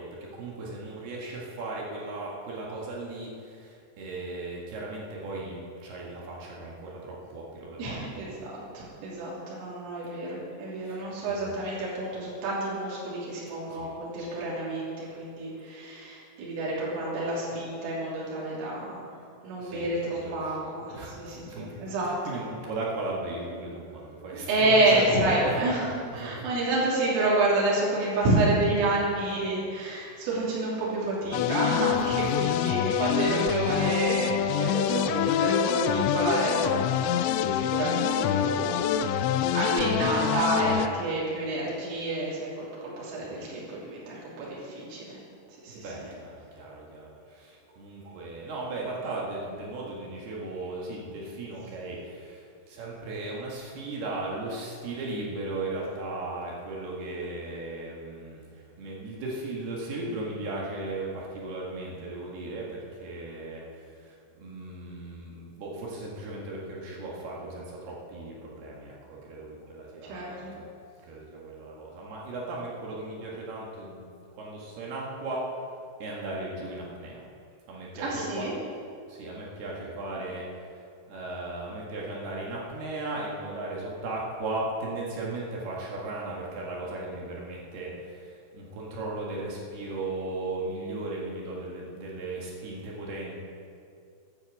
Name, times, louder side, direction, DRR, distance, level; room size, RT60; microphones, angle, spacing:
voice 1, 0.0-8.2 10.8-11.6 13.7-13.9 19.6-19.9 20.2-20.6 20.9-25.8 26.1-26.5 32.2-32.4 43.2-43.3 45.7-70.7 71.1-74.0 74.4-75.4 76.0-77.2 77.7-78.5 79.1-80.4 81.1-93.4, right 2 dB, 60° right, -4 dB, 3.3 m, -37 dB
voice 2, 7.8-19.0 19.4-22.1 24.5-37.3 37.7-38.8 39.4-45.2 45.6-46.1 70.0-70.5 78.0-78.5, right 2 dB, 75° right, -6 dB, 5.5 m, -29 dB
sound 1, 31.3-40.9, left 9 dB, 90° left, 2.6 m, -26 dB
10.5 x 9.8 x 7.9 m, 2.4 s
omnidirectional pair, 5.9 m